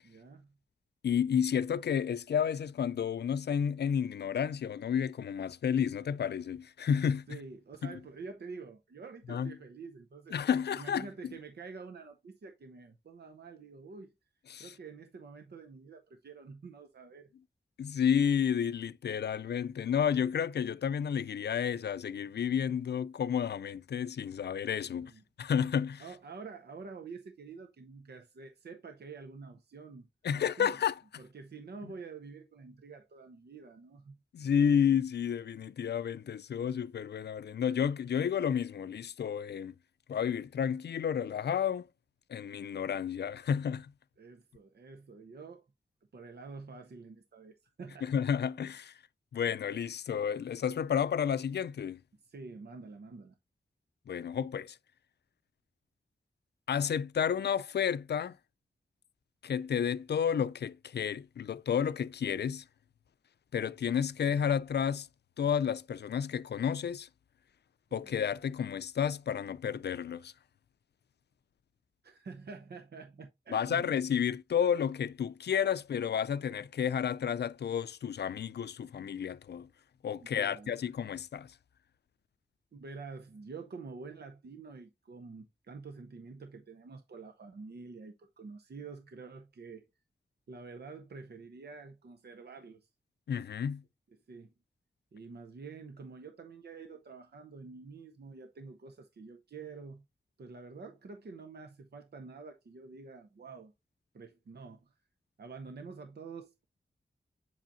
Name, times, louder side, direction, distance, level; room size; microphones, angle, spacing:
voice 1, 0.0-0.5 7.3-10.4 10.8-14.1 14.6-17.3 24.9-25.2 26.0-30.1 30.3-30.8 31.2-34.5 44.2-45.6 46.1-48.1 52.2-53.3 67.9-68.1 72.0-74.0 80.2-80.8 82.7-89.9 90.5-92.9 94.3-94.5 95.1-100.0 100.4-103.7 104.1-104.9 105.4-106.6, right 4 dB, 70° right, 0.7 m, -48 dB
voice 2, 1.0-7.3 7.8-7.9 9.3-9.5 10.3-11.3 14.5-14.7 17.8-25.1 25.4-26.0 30.2-31.0 34.3-39.7 40.1-41.9 42.3-43.9 48.0-48.9 49.3-52.0 54.1-54.8 56.7-58.3 59.4-62.6 63.5-65.1 65.4-67.1 67.9-70.3 73.5-79.7 80.0-81.5 93.3-93.8, left 8 dB, 75° left, 0.4 m, -31 dB
7.4 x 5.7 x 2.5 m
cardioid pair, 50°, 18 cm